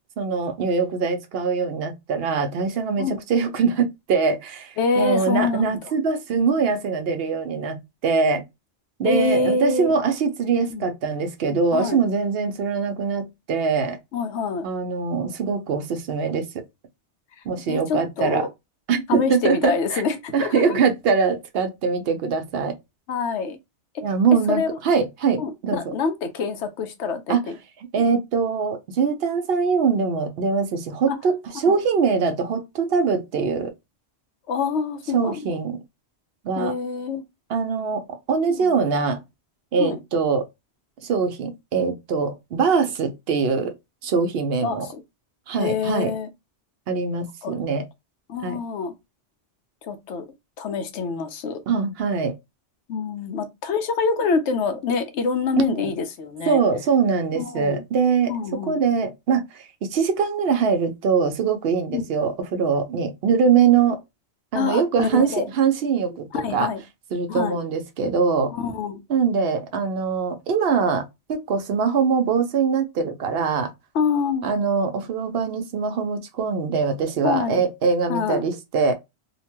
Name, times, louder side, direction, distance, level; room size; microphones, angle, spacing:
voice 1, 0.2-8.4 9.0-14.0 14.6-16.6 17.5-18.5 18.9-20.0 20.3-22.8 24.0-25.9 27.3-27.4 27.9-33.7 35.1-35.8 36.4-36.7 37.5-39.2 39.7-40.5 41.0-43.7 44.0-44.9 45.5-46.1 46.9-47.8 48.4-48.6 51.7-52.4 55.6-55.9 56.5-58.3 58.7-64.0 64.5-66.7 67.1-68.5 69.1-73.7 74.4-78.9, right 5 dB, 65° right, 0.8 m, -23 dB
voice 2, 4.8-5.9 9.0-9.9 10.7-10.9 11.7-12.0 14.1-14.7 17.7-18.5 19.1-20.8 23.1-23.6 23.9-24.0 24.5-24.8 25.4-27.5 31.1-31.2 31.7-31.8 34.5-35.6 36.6-37.2 38.5-38.7 39.8-40.0 44.6-45.0 45.6-46.3 47.4-47.6 48.3-48.9 49.8-50.2 50.6-51.6 52.9-56.6 57.3-57.8 58.3-58.8 61.9-62.1 64.5-65.5 66.3-66.8 67.3-67.6 68.5-69.0 73.9-74.5 77.2-77.6 78.1-78.4, left 4 dB, 90° left, 1.0 m, -26 dB
2.8 x 2.1 x 2.9 m
omnidirectional pair, 1.1 m